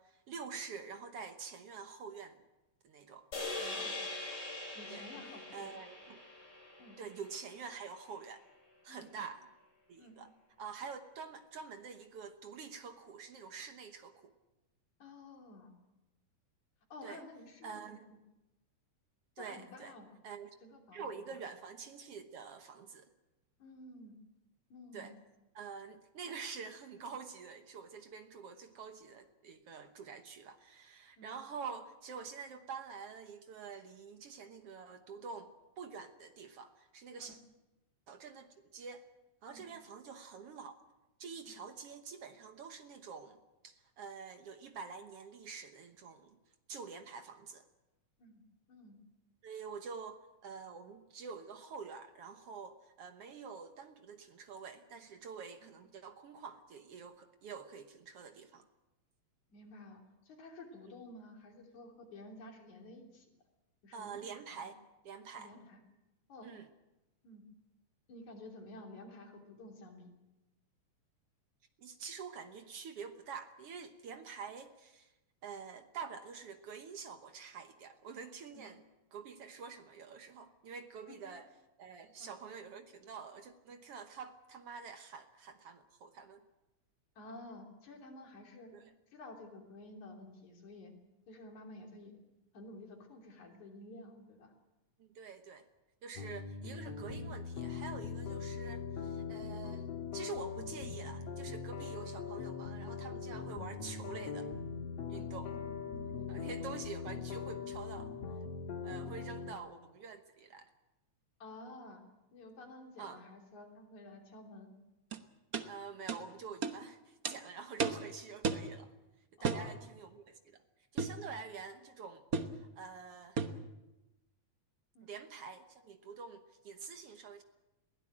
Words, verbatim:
六室，然后带前院后院的那种。前院后院。嗯，对，有前院还有后院，很大的一个。呃，还有专门专门的一个独立车库，是那种室内车库。哦。哦，对，嗯。对对，嗯，是我一个远房亲戚的房子。嗯嗯，对，呃，那个是很高级的，是我在这边住过最高级的一个住宅区吧。然后，其实我现在就搬来了一个离之前那个独栋不远的地方，是那个小小镇的主街。然后这边房子就很老，这一条街基本上都是那种，呃，有一百来年历史的那种旧联排房子。嗯嗯。所以我就呃，我们只有一个后院，然后呃没有单独的停车位，但是周围可能比较空旷，也也有可也有可以停车的地方。明白了，所以它是独栋吗？还是说和别人家是连在一起的？就是呃，连连排连哦，排，连排。哦，嗯。嗯，你感觉怎么样？连排和独栋相比？你其实我感觉区别不大，因为连排，呃，大不了就是隔音效果差一点儿，我能听见隔壁在说什么，有的时候，因为隔壁的呃小朋友有时候挺闹的，我就能听到他他妈在喊喊他们吼他们。啊，其实他们还是对知道这个隔音的问题，所以其实妈妈也在很努力的控制孩子的音量，对吧？嗯，对对，就是一个是隔音问题，还有一个就是，呃，其实我不介意了，就是隔壁有小朋友嘛，然后他们经常会玩球类的运动，然后那些东西玩具会飘到，呃，会扔到我们院子里来。啊，你有帮他们捡吗？还啊，是说他们会来敲门？呃，没有，我们就一般捡了然后扔回去就可以了，大家还挺有默契的。就相对而言，这种呃嗯连排相比独栋隐私性稍微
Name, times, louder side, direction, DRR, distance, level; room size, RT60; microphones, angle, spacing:
voice 1, 0.0-2.4 2.8-3.3 4.9-5.0 5.5-6.2 7.0-8.4 8.8-9.5 9.9-10.3 10.6-14.3 17.0-17.2 17.6-18.1 19.4-19.9 20.2-20.5 20.9-23.1 24.9-25.1 25.6-37.4 38.1-39.1 39.4-40.7 41.2-46.4 46.7-47.7 49.4-58.7 63.9-64.8 65.0-65.5 66.4-66.7 71.8-75.1 75.4-78.8 79.1-81.5 81.8-86.4 88.7-88.9 95.0-95.7 96.0-104.5 105.1-105.5 106.3-108.1 108.8-110.7 113.0-113.2 115.7-118.9 119.4-120.6 120.9-122.2 122.5-123.6 125.0-127.4, right 5 dB, 60° right, 8 dB, 1.9 m, -47 dB
sound 1, 3.3-7.7, left 2 dB, 35° left, 5.5 m, -42 dB
voice 2, 3.6-3.9 4.7-5.8 6.8-7.0 8.9-9.1 10.0-10.2 15.0-15.7 16.9-18.2 19.4-20.1 20.6-21.4 23.6-24.1 24.7-25.1 31.2-31.3 37.2-37.4 39.5-39.7 41.5-41.6 48.2-48.4 48.7-49.0 55.6-55.7 59.5-63.3 63.8-64.7 65.3-65.8 66.3-66.5 67.2-67.4 68.1-70.1 78.5-78.7 81.2-81.3 82.2-82.3 87.2-88.7 89.1-90.9 91.3-92.1 92.5-94.5 105.1-106.4 111.4-112.0 112.3-114.7 119.4-119.8 124.9-125.1, left 2 dB, 75° left, 1 dB, 4.7 m, -52 dB
sound 2, 96.2-109.5, left 5 dB, 60° left, 2.4 m, -41 dB
sound 3, 115.1-115.2 115.5-115.7 116.1-116.2 116.6-116.8 117.2-117.4 117.8-118.0 118.4-118.7 119.4-119.7 121.0-121.2 122.3-122.6 123.4-123.6, right 5 dB, 75° right, 0.8 m, -34 dB
21.5 x 16.5 x 8.8 m, 1.0 s
omnidirectional pair, 3.4 m